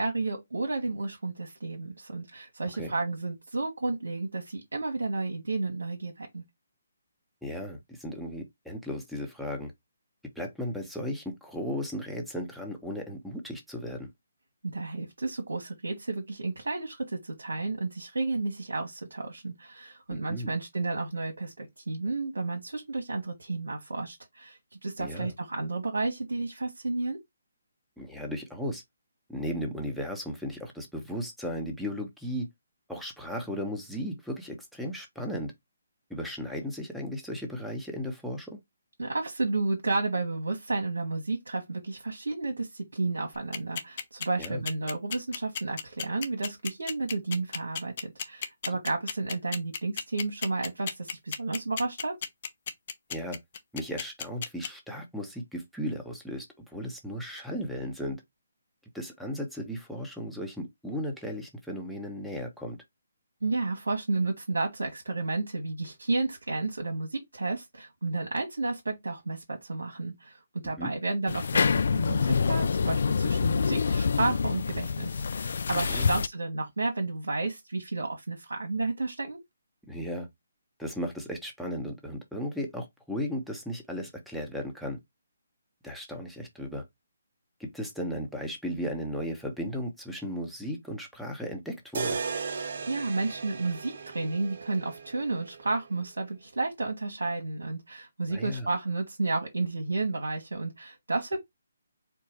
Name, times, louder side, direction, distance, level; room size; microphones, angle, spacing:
voice 1, 0.0-6.4 14.6-27.2 39.0-52.2 63.4-79.4 92.9-101.4, right 3 dB, 80° right, 1.3 m, -32 dB
voice 2, 7.4-9.7 10.3-14.1 20.1-20.5 25.0-25.3 28.0-28.8 29.3-32.5 32.9-35.5 36.1-38.6 44.4-44.6 53.1-53.4 53.7-58.2 58.9-62.8 70.6-70.9 75.9-76.2 79.9-80.3 80.8-85.0 85.8-86.8 87.6-92.2 98.3-98.7, equal, ahead, 1.0 m, -35 dB
sound 1, 43.3-54.7, left 7 dB, 45° left, 0.8 m, -33 dB
sound 2, 71.3-76.3, left 5 dB, 65° left, 0.3 m, -26 dB
sound 3, 91.9-96.0, right 5 dB, 60° right, 0.7 m, -36 dB
4.5 x 2.4 x 4.4 m
figure-of-eight pair, 150°, 0 cm